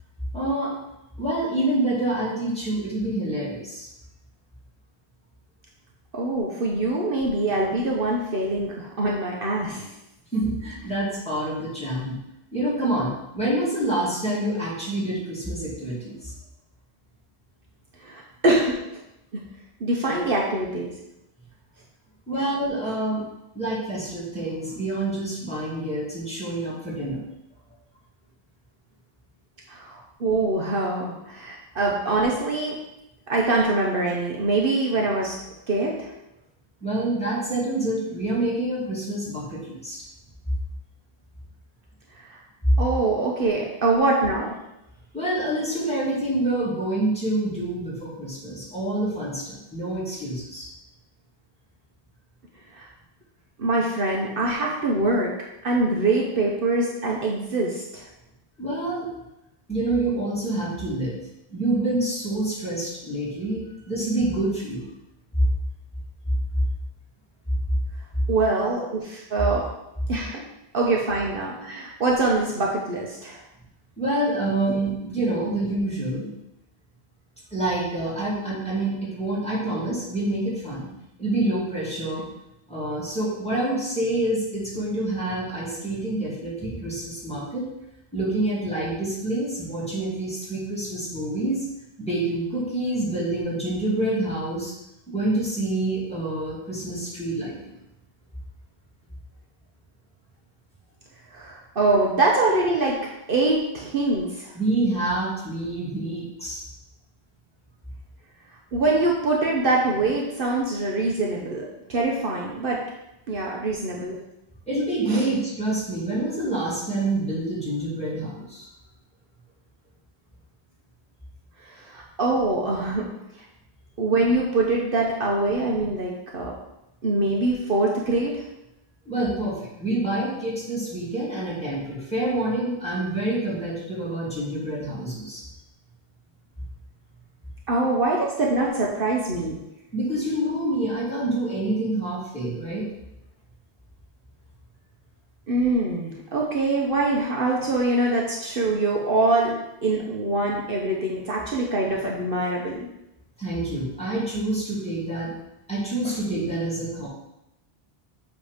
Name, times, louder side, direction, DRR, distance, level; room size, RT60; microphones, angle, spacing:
voice 1, 0.3-0.7 1.2-3.9 10.3-12.1 12.5-16.3 22.3-23.2 23.5-27.2 36.8-40.0 42.6-42.8 45.1-50.7 58.6-59.1 59.7-61.1 61.5-64.9 65.3-65.5 74.0-76.3 77.5-80.9 81.2-82.2 82.7-87.6 88.1-91.6 92.0-94.7 95.1-97.8 104.5-106.7 114.7-118.7 129.1-135.4 139.9-142.9 153.4-155.3 155.7-157.1, right 1 dB, 5° left, -8 dB, 2.5 m, -27 dB
voice 2, 6.1-9.9 18.0-18.8 19.8-20.9 29.7-32.8 33.3-35.3 35.7-36.1 42.3-42.4 42.8-44.5 52.7-52.9 53.6-55.3 55.6-58.1 68.3-69.6 70.1-70.4 70.7-73.4 101.3-102.9 103.3-104.5 108.7-112.8 113.3-114.2 115.1-115.2 121.7-123.1 123.4-123.5 124.0-126.5 127.0-128.4 137.7-139.6 145.5-149.5 149.8-152.8, right 2 dB, 60° right, -2 dB, 1.2 m, -24 dB
7.9 x 3.4 x 5.0 m, 0.87 s
omnidirectional pair, 1.1 m